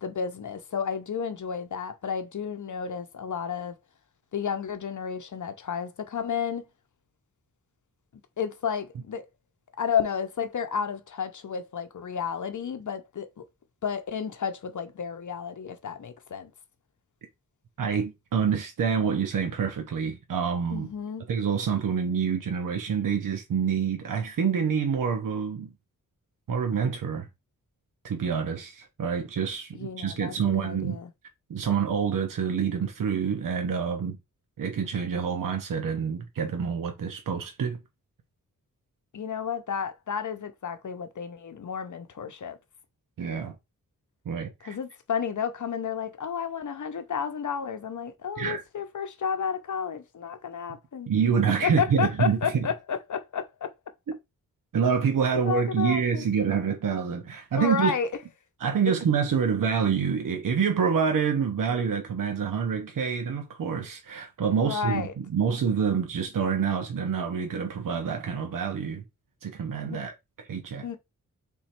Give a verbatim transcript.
the business. So I do enjoy that, but I do notice a lot of the younger generation that tries to come in, it's like, the, I don't know, it's like they're out of touch with like reality, but the, but in touch with like their reality, if that makes sense. I understand what you're saying perfectly. Um, I Mm-hmm. think it's all something with the new generation. They just need, I think they need more of a more of a mentor, to be honest, right? Just You know, just get that's a good someone idea. someone older to lead them through, and um, it can change their whole mindset and get them on what they're supposed to do. You know what? That that is exactly what they need, more mentorships. Yeah, right. Because it's funny, they'll come and they're like, oh, I want a hundred thousand dollars. I'm like, oh, this is your first job out of college. It's not gonna happen. You are not gonna get anything. A lot of people had to Not work gonna years to happen. get a hundred thousand. I think just Right. I think just commensurate with value. I- If you're providing value that commands a hundred K, then of course. But most of Right. most of them just starting out, so they're not really going to provide that kind of value to command N- that paycheck.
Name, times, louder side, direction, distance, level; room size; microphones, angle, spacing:
voice 1, 0.0-3.8 4.3-6.6 8.4-9.3 9.8-13.4 13.8-16.5 20.7-21.2 29.7-31.1 39.1-42.6 44.6-51.1 51.6-53.7 55.3-56.2 57.6-58.1 64.6-65.1 69.8-70.0 70.8-71.0, left 7 dB, 60° left, 0.7 m, -31 dB
voice 2, 17.8-20.9 21.3-25.7 26.5-27.3 28.0-31.0 31.5-34.2 34.6-37.8 43.2-43.5 44.3-44.8 48.4-48.6 51.1-52.7 54.7-57.9 58.6-69.0 69.4-70.9, right 6 dB, 70° right, 0.8 m, -27 dB
3.6 x 3.1 x 4.4 m
wide cardioid pair, 130°, 34 cm